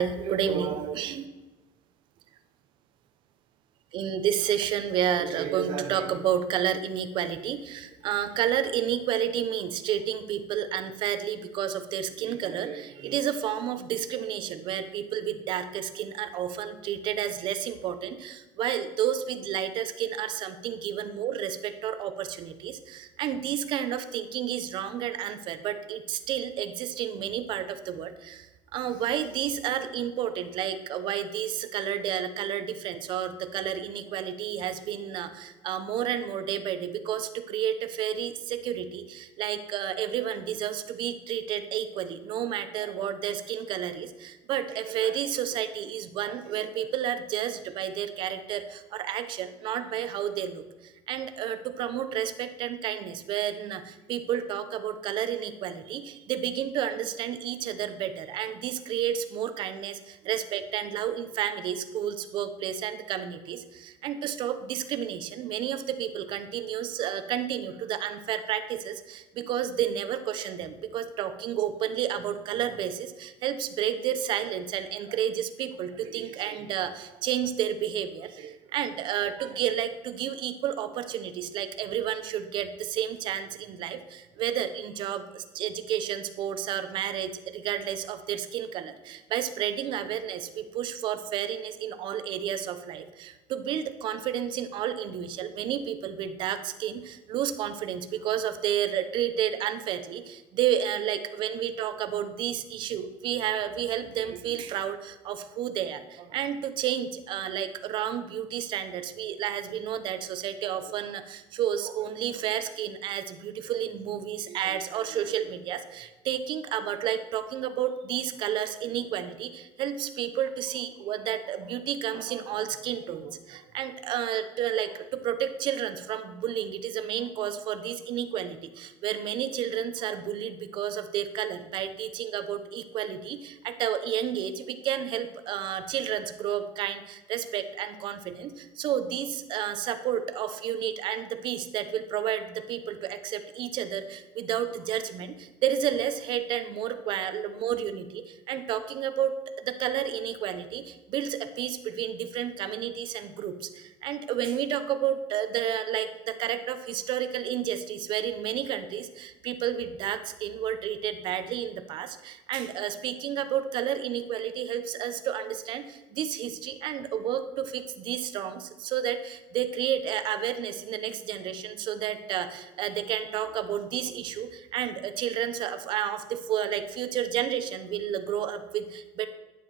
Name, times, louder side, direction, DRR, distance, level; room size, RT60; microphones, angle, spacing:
voice 1, 0.0-1.2 3.9-179.3, right 10 dB, 45° right, 10 dB, 1.0 m, -31 dB
12.0 x 9.7 x 5.9 m, 1.2 s
cardioid pair, 180°, 11 cm